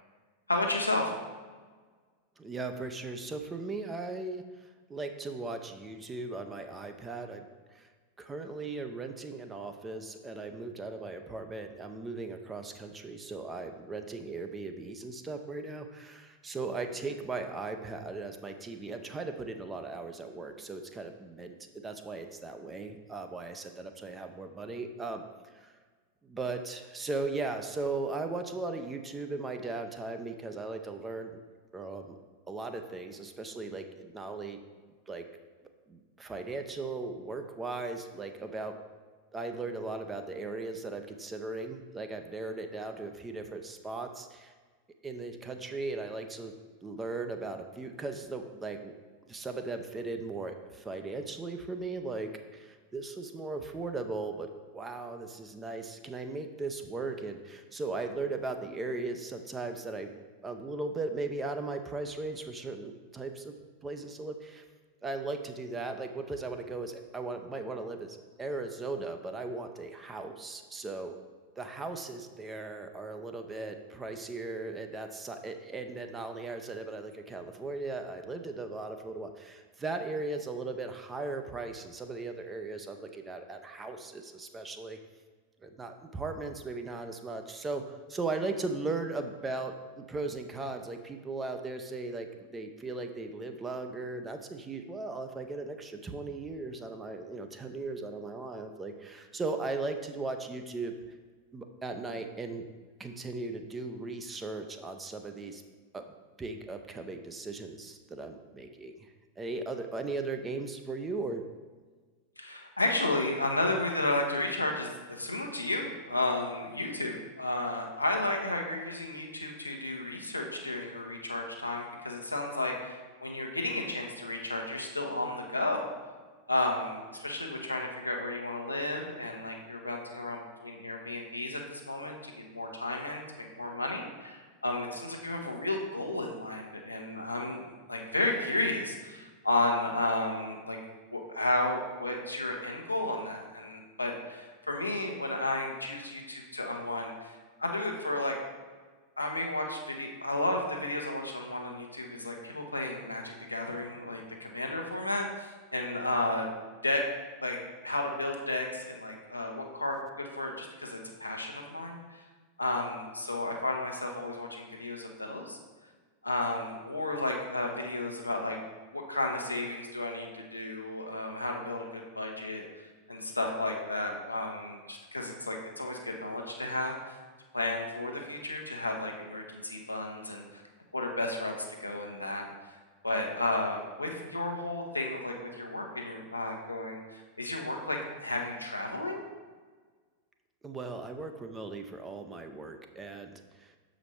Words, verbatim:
How about yourself? Yeah, for sure. So for me, I like to watch YouTube on my iPad. I'm currently uh, renting an office and I moved out of my apartment. I'm moving across country, so I'm renting Airbnbs and stuff right now. So I take my iPad as my T V. I'm trying to put in a lot of hours at work, so it's kind of meant that's why it's that way. Uh, why I set that up so I have more money. Um, but so yeah, so I watch a lot of YouTube in my downtime because I like to learn um, a lot of things, especially like not only like financial, work wise, like about. I learned a lot about the areas that I'm considering. Like I've narrowed it down to a few different spots in the country, and I like to learn about a few because the like some of them fit in more financially for me. Like this was more affordable, but wow, this is nice. Can I make this work? And so I learned about the areas sometimes that I a little bit maybe out of my price range for certain types of places to live. I like to do that. Like one place I want to go is I want might want to live is Arizona, but I want a house. So the houses there are a little bit pricier, and that's and then not only Arizona, but I look at California. I lived in Nevada for a little while. That area is a little bit higher price than some of the other areas I'm looking at at houses, especially not apartments, maybe not as much. So so I like to learn about the pros and cons. Like people out there say like they feel like they live longer. That's a huge well, if I get an extra twenty years out of my, you know, ten years out of my life. Like so I like to watch YouTube at night and continue to do research on some of these uh, big upcoming decisions that I'm making. Any other any other games for you or Actually, another way that I like to recharge is, is similar to you, um, YouTube. Uh, I like how you're using YouTube to do research during your recharge time because it sounds like when you're getting a chance to recharge, you're still on the go. Um, especially with trying to figure out where you want to live and like you're bouncing around between Airbnbs at this moment to get more time in to make more money. Um, it seems like you have a real goal in mind, and I'm like very curious on um like wh- how what's your end goal on that. And but for me, when I choose YouTube to unwind, I do it for like I may watch video. A lot of the videos I watch unwind on YouTube is like people playing Magic the Gathering, like the Commander format, and uh deck like how to build decks and like uh what card are good for it, just because it's a passion of mine. Um, so I find myself always watching videos of those. Um, or like uh, videos about like what kind of savings do I need to do, um, how to build a good budget and stuff like that. Um, just because it's like it's always good knowledge to have to plan for the future, to have like emergency funds and like, what are best routes to go in that. But uh, with your whole thing of like with your work and your uh, going, is your work like have you traveling? well, I work remotely for all my work and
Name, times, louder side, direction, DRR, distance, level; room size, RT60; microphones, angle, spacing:
voice 1, 0.5-1.1 112.4-125.9 126.5-140.8 141.1-148.3 149.2-156.5 156.8-157.0 157.4-162.2 162.6-165.6 166.2-168.6 168.9-177.2 177.5-180.6 180.9-181.5 181.8-182.5 183.0-189.2, left 2 dB, 85° left, 2 dB, 0.8 m, -33 dB
voice 2, 2.4-7.9 8.2-21.5 21.8-25.2 25.5-25.7 26.2-31.4 31.7-32.2 32.5-34.6 35.1-35.3 35.9-38.8 39.3-44.5 45.0-46.5 46.8-48.9 49.3-60.1 60.4-63.6 63.8-64.6 65.0-71.2 71.6-85.0 85.6-87.8 88.1-100.9 101.5-102.7 103.0-105.6 105.9-106.0 106.4-111.4 190.6-193.7, right 3 dB, 15° right, 6 dB, 0.6 m, -38 dB
6.9 x 5.0 x 4.4 m, 1.4 s
figure-of-eight pair, 90°, 0 cm